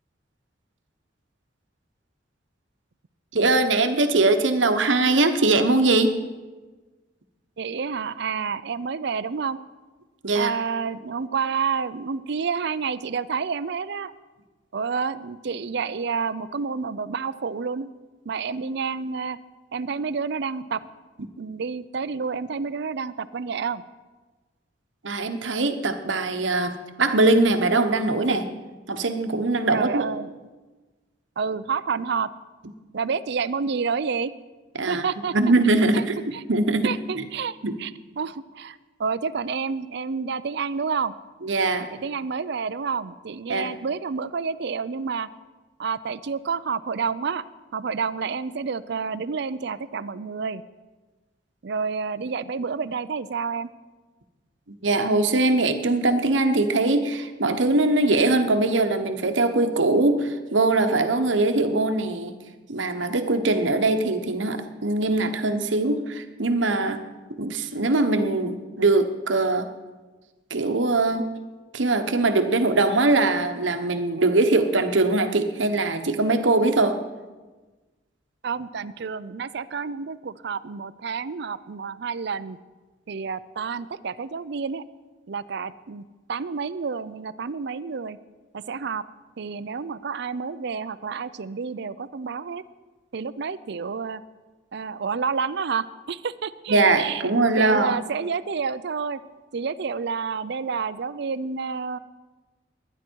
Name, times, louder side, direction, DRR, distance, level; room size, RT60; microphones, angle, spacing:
voice 1, 3.3-6.1 10.2-10.5 25.0-28.5 28.9-30.0 34.8-35.0 35.3-36.2 36.5-37.2 37.6-37.7 41.4-41.9 43.5-43.7 54.7-62.3 62.7-67.0 67.4-69.7 70.5-71.3 71.7-77.0 96.7-97.9, right 2 dB, 85° right, 7 dB, 1.1 m, -21 dB
voice 2, 7.6-9.6 10.3-14.1 14.7-17.9 18.3-19.4 19.7-20.8 21.4-23.8 29.7-30.3 31.4-32.3 32.9-34.3 34.9-35.3 35.9-36.0 36.3-36.4 36.8-41.1 41.9-45.3 45.8-47.4 47.7-50.6 51.6-53.7 78.4-82.6 83.1-84.8 85.3-88.2 88.5-89.0 89.4-92.6 93.1-94.2 94.7-97.2 97.6-99.2 99.5-102.0, right 5 dB, 65° right, 16 dB, 0.5 m, -29 dB
21.5 x 9.9 x 4.6 m, 1.3 s
head